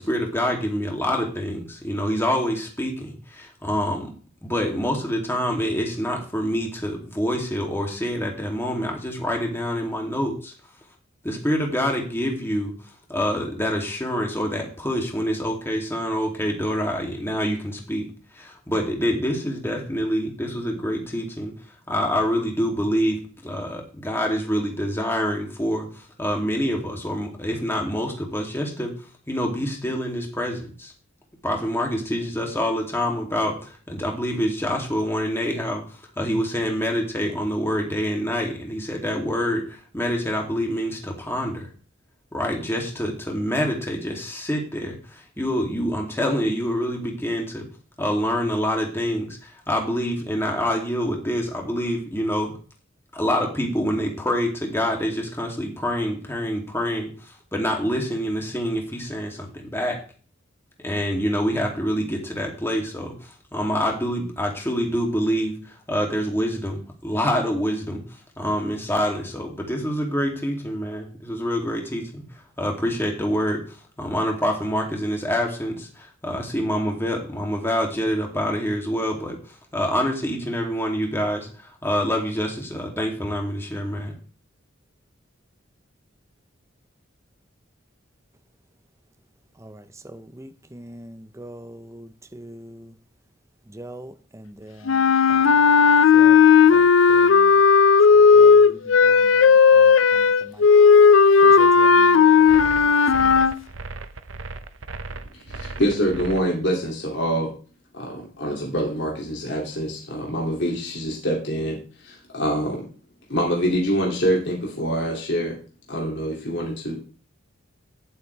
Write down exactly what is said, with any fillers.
Spirit of God giving me a lot of things. You know, he's always speaking. Um, but most of the time, it, it's not for me to voice it or say it at that moment. I just write it down in my notes. The Spirit of God will give you uh, that assurance or that push when it's okay, son, or okay, daughter, I, now you can speak. But th- this is definitely, this was a great teaching. I, I really do believe uh, God is really desiring for uh, many of us, or if not most of us, just to, you know, be still in his presence. Prophet Marcus teaches us all the time about, I believe it's Joshua one and eight, how uh, he was saying meditate on the word day and night. And he said that word meditate, I believe, means to ponder, right? Just to, to meditate, just sit there. You, you, I'm telling you, you will really begin to uh, learn a lot of things. I believe, and I, I'll yield with this, I believe, you know, a lot of people, when they pray to God, they're just constantly praying, praying, praying, but not listening and seeing if he's saying something back. And, you know, we have to really get to that place. So um, I do, I truly do believe uh, there's wisdom, a lot of wisdom um, in silence. So, but this was a great teaching, man. This was a real great teaching. Uh, appreciate the word. Um, honor Prophet Marcus in his absence. Uh, I see Mama Val, Mama Val jetted up out of here as well. But uh, honor to each and every one of you guys. Uh, love you, Justice. Uh, thank you for allowing me to share, man. All right, so we can go to Joe and then uh, Yes, sir. Good morning. Blessings to all. Um, honor to Brother Marcus in his absence. Uh, Mama V, she just stepped in. Um, Mama V, did you want to share anything before I share? I don't know if you wanted to.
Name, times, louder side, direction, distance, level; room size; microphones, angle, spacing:
voice 1, 0.0-4.1 4.4-10.5 11.2-12.7 13.1-18.1 18.3-21.5 21.9-28.9 29.3-30.9 31.4-35.8 36.2-41.7 42.3-47.7 48.0-52.5 53.1-60.0 60.8-72.2 72.6-84.1, equal, 10° left, 2.7 m, -26 dB
voice 2, 89.6-92.9 93.7-95.7 96.1-97.6 98.1-100.7 101.4-103.4, right 1 dB, 15° right, 0.8 m, -42 dB
sound 1, 94.9-103.6, left 5 dB, 75° left, 0.5 m, -14 dB
sound 2, 102.5-106.4, right 3 dB, 75° right, 0.9 m, -36 dB
voice 3, 105.3-107.5 107.9-111.8 112.0-112.9 113.3-115.6 115.9-117.0, equal, 60° left, 2.6 m, -25 dB
17.5 x 7.7 x 3.4 m
head